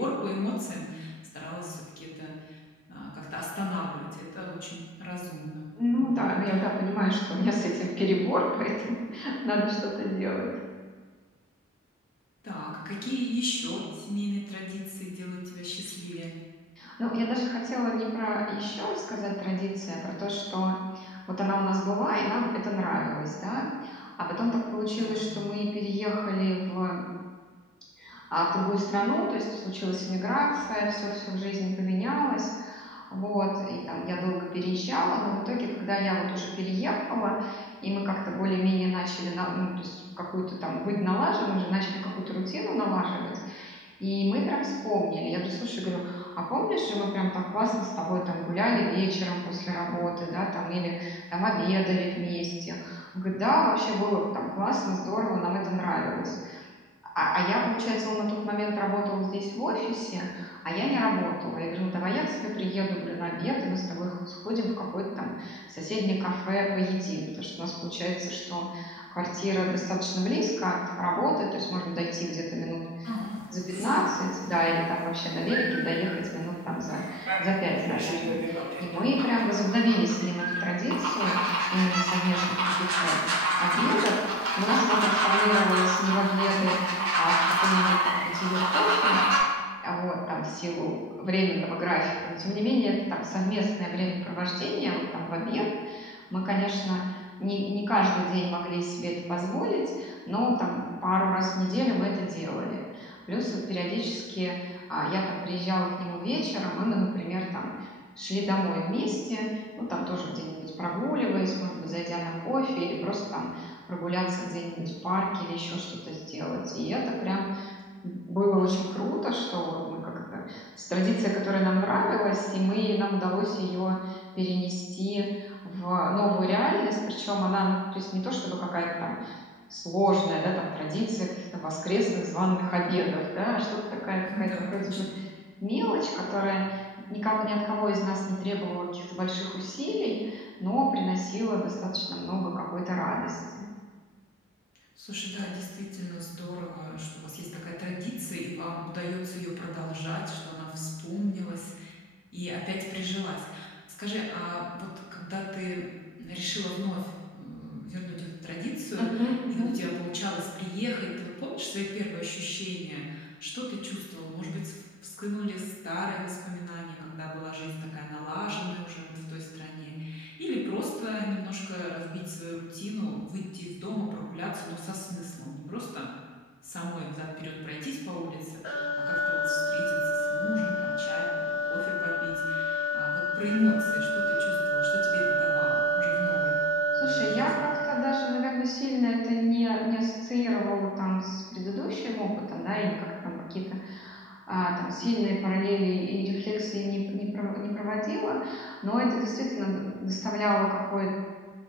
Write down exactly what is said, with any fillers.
по эмоциям старалась всё-таки это, а, как-то останавливать. Это очень разумно. Ну да, но я, да, понимаю, что у меня с этим перебор, поэтому надо что-то делать. Так, а какие ещё семейные традиции делают тебя счастливее? Ну, я даже хотела не про ещё сказать традиции, а про то, что вот она у нас была, и нам это нравилось, да. А потом так получилось, что Да. мы переехали в а, в другую страну, то есть случилась эмиграция, всё всё в жизни поменялось. Вот, и там я долго переезжала, но в итоге, когда я вот уже переехала, и мы как-то более-менее начали на ну, то есть какую-то там быт налаживать, уже начали какую-то рутину налаживать, и мы прям вспомнили. Я говорю: "Слушай,- говорю,- а помнишь же, мы прям так классно с тобой там гуляли вечером после работы, да, там, или там обедали вместе?" Он говорит: "Да, вообще было там классно, здорово, нам это нравилось". А а я, получается, он на тот момент работал здесь в офисе, а я не работала. Я говорю: "Ну, давай я к тебе приеду, говорю, на обед, и мы с тобой х сходим в какое-то там соседнее кафе, поедим". Потому что у нас получается, что квартира достаточно близко от работы, то есть можно дойти где-то минут Ага, за здорово. пятнадцать, да, или там вообще на велике доехать минут там за за пять, наверно. И мы прям возобновили с ним эту традицию именно совместных каких-то обедов. У нас она трансформировалась не в обеды, а в какой-нибудь там питье кофе, а, вот, там в силу временного графика. Но тем не менее это там совместное времяпровождение вот там в обед. Мы, конечно, не не каждый день могли себе это позволить, но там пару раз в неделю мы это делали. Плюс вот периодически, а, я там приезжала к нему вечером, и мы, например, там шли домой вместе, ну, там тоже где-нибудь прогуливаясь, может быть, зайдя на кофе или просто там прогуляться где-нибудь в парке или ещё что-то сделать. И это прям было очень круто, что вот мы как-то с традицией, которая нам нравилась, и мы нам удалось её перенести в новую реальность. Причём она, ну, то есть не то чтобы какая-то там сложная, да, там традиция каких-то воскресных званых обедов, да, а что-то такая какая-то Да, вроде бы точно. мелочь, которая никого ни от кого из нас не требовала каких-то больших усилий, но приносила достаточно много какой-то радости. Слушай, да, действительно здорово, что у вас есть такая традиция, и вам удаётся её продолжать, что она вспомнилась и опять прижилась. Скажи, а вот когда ты решила вновь, м, вернуть эту традицию, Мгм, и у мгм. тебя получалось приехать, ты вот помнишь свои первые ощущения? Что ты чувствовала? Может быть, в вскынули старые воспоминания, когда была жизнь такая налаженная уже в той стране? Или просто немножко разбить свою рутину, выйти из дома, прогуляться, но со смыслом? Не просто самой взад-вперёд пройтись по улице, а как-то вот встретиться с мужем, там чай попить, кофе попить. А вот про эмоции, что ты чувствовала, что тебе это давало уже в новой Слушай, я жизни? как-то даже, наверно, сильно это не не ассоциировала там с предыдущим опытом, да, или как там какие-то, а, там сильные параллели и рефлексии не п не про не проводила, но это действительно д доставляло какое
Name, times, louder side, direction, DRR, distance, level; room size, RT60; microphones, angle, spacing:
voice 1, 0.0-2.6 2.9-5.7 6.0-6.1 6.5-6.6 12.4-16.3 25.0-25.2 73.0-74.3 118.6-118.8 134.2-135.2 145.0-151.9 152.3-153.7 154.0-155.9 156.2-176.1 176.6-181.3 181.7-186.6 187.0-187.7, left 1 dB, 45° left, -4 dB, 0.7 m, -35 dB
voice 2, 5.8-10.5 16.8-27.1 28.0-56.7 57.1-73.1 73.5-89.4 89.8-107.9 108.2-117.7 118.0-120.6 120.9-129.4 129.7-135.3 135.6-143.7 159.0-159.7 186.9-201.1, equal, 5° left, -6 dB, 0.5 m, -29 dB
sound 1, 73.7-74.0 75.5-76.0 76.9-77.4 77.7-80.6 80.9-89.4, right 1 dB, 85° right, 0.5 m, -27 dB
sound 2, 178.6-188.6, right 1 dB, 80° left, 0.5 m, -28 dB
3.5 x 2.7 x 2.8 m, 1.4 s
head